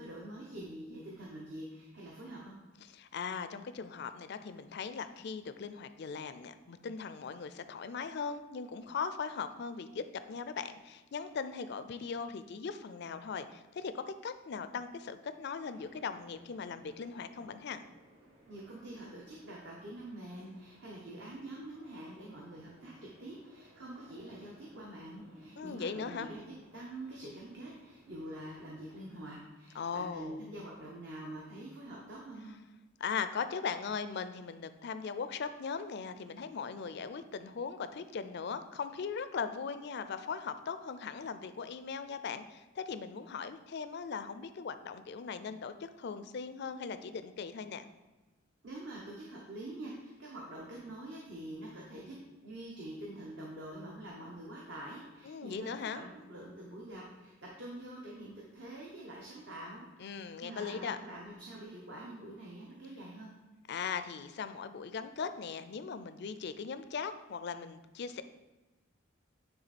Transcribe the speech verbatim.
đổi mới gì về tinh thần làm việc hay là phối hợp hông? À, trong cái trường hợp này đó thì mình thấy là khi được linh hoạt giờ làm nè, mà tinh thần mọi người sẽ thoải mái hơn nhưng cũng khó phối hợp hơn vì ít gặp nhau đó bạn. Nhắn tin hay gọi video thì chỉ giúp phần nào thôi. Thế thì có cái cách nào tăng cái sự kết nối hơn giữa cái đồng nghiệp khi mà làm việc linh hoạt không bạn ha? Nhiều công ty họ tổ chức đào tạo kỹ năng mềm hay là dự án nhóm ngắn hạn để mọi người hợp tác trực tiếp, không có chỉ là giao tiếp qua mạng. Ừm, Những vậy hoạt nữa động này hả? đã giúp tăng cái sự gắn kết dù là làm việc linh hoạt. Bạn từng tham Ồ. gia hoạt động nào mà thấy phối hợp tốt hơn? À, có chứ bạn ơi, mình thì mình được tham gia workshop nhóm nè, thì mình thấy mọi người giải quyết tình huống rồi thuyết trình nữa, không khí rất là vui nha và phối hợp tốt hơn hẳn làm việc qua email nha bạn. Thế thì mình muốn hỏi thêm á, là không biết cái hoạt động kiểu này nên tổ chức thường xuyên hơn hay là chỉ định kỳ thôi nè? Nếu mà tổ chức hợp lý nha, các hoạt động kết nối á, thì nó có thể giúp duy trì tinh thần đồng đội mà không làm mọi người quá tải. Ừ, Nhiều vậy nữa nơi hả? chọn năng lượng từ buổi gặp, tập trung vô trải nghiệm thực thế với lại sáng tạo. Ừ, nghe Nhưng có lý mà đó. bạn làm sao để hiệu quả những buổi này á, nó kéo dài hơn? À thì sau mỗi buổi gắn kết nè, nếu mà mình duy trì cái nhóm chat hoặc là mình chia sẻ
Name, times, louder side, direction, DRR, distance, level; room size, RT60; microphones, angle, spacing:
voice 1, 0.0-2.5 18.5-22.9 23.2-32.5 48.6-52.2 52.4-63.3, right 1 dB, 60° right, -3 dB, 1.0 m, -46 dB
voice 2, 3.0-17.8 25.6-26.3 29.8-30.4 33.0-47.8 55.2-56.0 60.0-61.0 63.7-68.2, left 5 dB, 55° left, 11 dB, 0.4 m, -39 dB
sound 1, 15.6-29.2, equal, 85° right, 1.6 m, -62 dB
9.7 x 3.5 x 4.2 m, 1.2 s
head